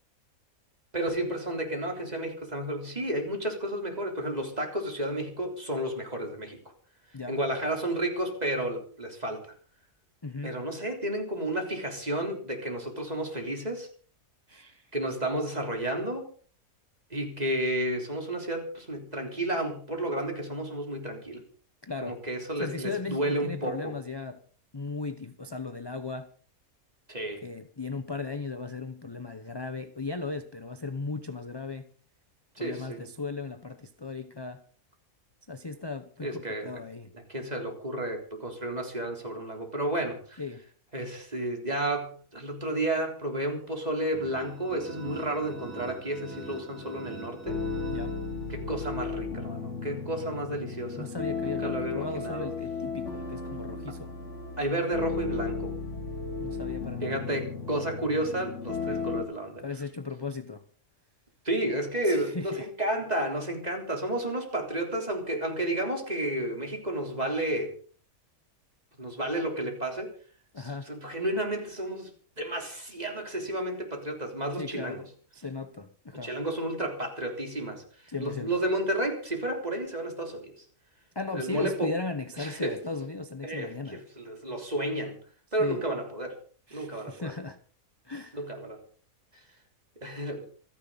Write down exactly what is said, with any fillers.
Pero siempre son de que no, que en Ciudad de México está mejor. Sí, hay muchas cosas mejores. Por ejemplo, los tacos de Ciudad de México son los mejores de México. En Ya. Guadalajara son ricos, pero les falta. Ujú. Pero no sé, tienen como una fijación de que nosotros somos felices, que nos estamos desarrollando y que somos una ciudad pues, muy tranquila, aun por lo grande que somos, somos muy tranquilos. Como Claro. que eso O sea, es que les, Ciudad de les México duele un tiene problemas poco. ya muy, dif- o sea, lo del agua, Sí, que y en un par de años va a ser un problema grave, o ya lo es, pero va a ser mucho más grave. sí, Problemas de sí. suelo en la parte histórica. O sea, sí está muy Es complicado que a ahí. quién se le ocurre construir una ciudad sobre un lago. Pero bueno, Sí. este, ya el otro día probé un pozole blanco. Ese es muy raro de encontrar aquí. Ese sí lo usan solo en el norte. Ya. Qué cosa más rica, hermano. Qué cosa más No deliciosa. sabía que había, Nunca lo he había probado solo el, imaginado. el típico, el que es como rojizo. Hay verde, rojo y blanco. No sabía para nada. Fíjate, cosa curiosa, los tres colores de la bandera. Parece hecho a propósito. Sí, es que nos Sí. encanta, nos encanta. Somos unos patriotas, aunque, aunque digamos que México nos vale, nos vale lo que le pase. Ajá. Genuinamente somos demasiado excesivamente patriotas, más los Sí, claro. chilangos. Se nota. Los Ajá. chilangos son ultra patriotísimas. Los, los cien por ciento. de Monterrey, si fuera por ellos, se van a Estados Unidos. Ah, no, pues Les si mole ellos pudieran po- anexarse a Estados Unidos, se anexan eh, mañana. que les- lo sueñan, pero nunca Sí. van a poder. Nunca van a poder. Nunca, ¿verdad?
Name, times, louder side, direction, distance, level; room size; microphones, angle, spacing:
voice 1, 0.9-6.6 7.3-9.5 10.4-13.9 14.9-16.3 17.1-21.4 22.0-23.9 27.1-27.4 32.6-33.0 36.2-36.7 37.1-40.4 40.9-47.6 48.5-51.1 51.4-52.5 54.6-55.7 57.0-59.6 61.5-67.7 69.0-70.1 70.6-72.1 72.4-75.0 76.2-77.8 78.2-80.6 81.3-81.9 82.4-82.8 83.4-85.2 85.5-86.4 86.7-87.3 88.3-88.8 90.0-90.4, right 1 dB, 25° right, 3.7 m, -32 dB
voice 2, 10.2-10.6 14.5-14.9 21.8-22.2 22.6-24.4 24.7-26.3 27.4-31.9 32.6-34.6 35.5-37.1 40.4-40.6 47.9-48.2 51.0-54.1 56.4-57.2 58.9-59.1 59.6-60.6 62.0-62.7 70.5-70.9 74.5-75.0 75.3-76.3 78.1-78.5 81.1-84.0 85.6-85.8 86.7-87.6 88.0-88.4, left 3 dB, 20° left, 0.7 m, -37 dB
sound 1, 44.1-48.9, right 2 dB, 10° right, 5.6 m, -43 dB
sound 2, 47.4-59.2, left 4 dB, 55° left, 3.2 m, -35 dB
27.0 x 10.5 x 4.0 m
omnidirectional pair, 1.5 m